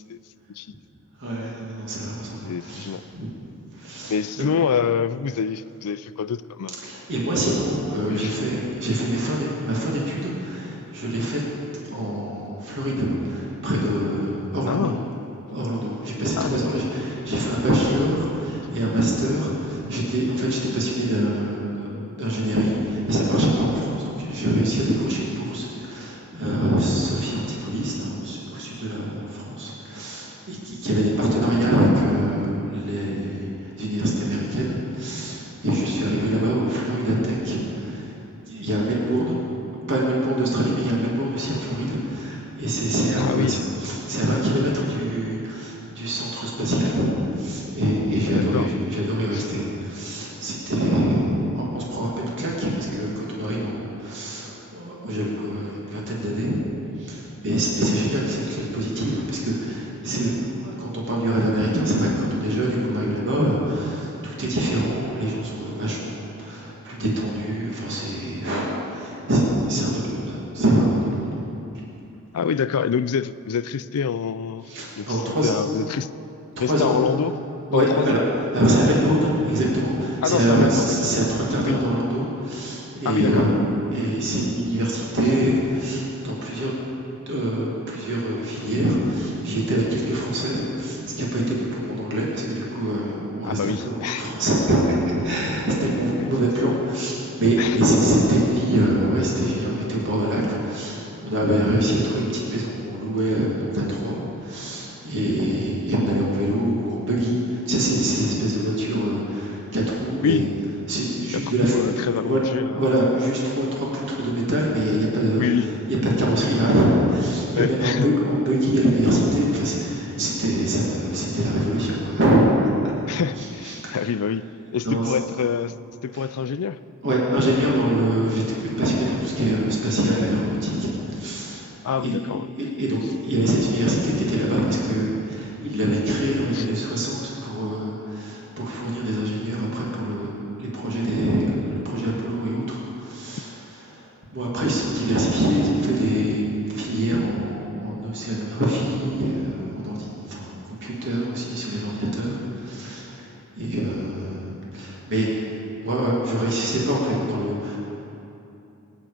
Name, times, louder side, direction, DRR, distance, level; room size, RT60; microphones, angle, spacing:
voice 1, 1.2-3.3 3.7-4.5 6.8-11.4 11.9-15.0 15.5-38.1 38.5-39.4 39.9-47.1 47.4-56.6 57.0-66.1 66.4-71.4 74.7-75.5 76.6-77.0 77.7-78.2 78.5-83.5 83.9-86.7 87.3-94.8 95.2-110.5 110.9-112.4 112.7-115.6 115.9-122.4 123.4-123.9 124.8-125.1 126.1-126.2 127.0-132.1 132.6-144.0 144.3-153.3 153.6-157.8, right 1 dB, 55° right, -4 dB, 2.5 m, -24 dB
voice 2, 2.4-3.0 4.1-6.8 8.0-8.4 14.7-15.0 16.4-16.6 43.2-43.6 48.3-48.7 49.3-49.5 72.3-74.7 75.0-76.1 76.6-77.3 77.7-78.2 80.2-80.9 81.7-81.8 83.0-83.4 84.0-84.1 93.4-94.3 96.2-96.3 96.6-96.7 97.6-97.8 110.2-110.4 111.3-112.8 115.4-115.7 117.5-118.1 123.1-124.4 124.7-125.7 126.0-126.8 128.8-128.9 131.8-132.5 136.5-136.7, left 7 dB, 90° left, 15 dB, 0.4 m, -25 dB
23.5 x 9.6 x 5.0 m, 2.8 s
head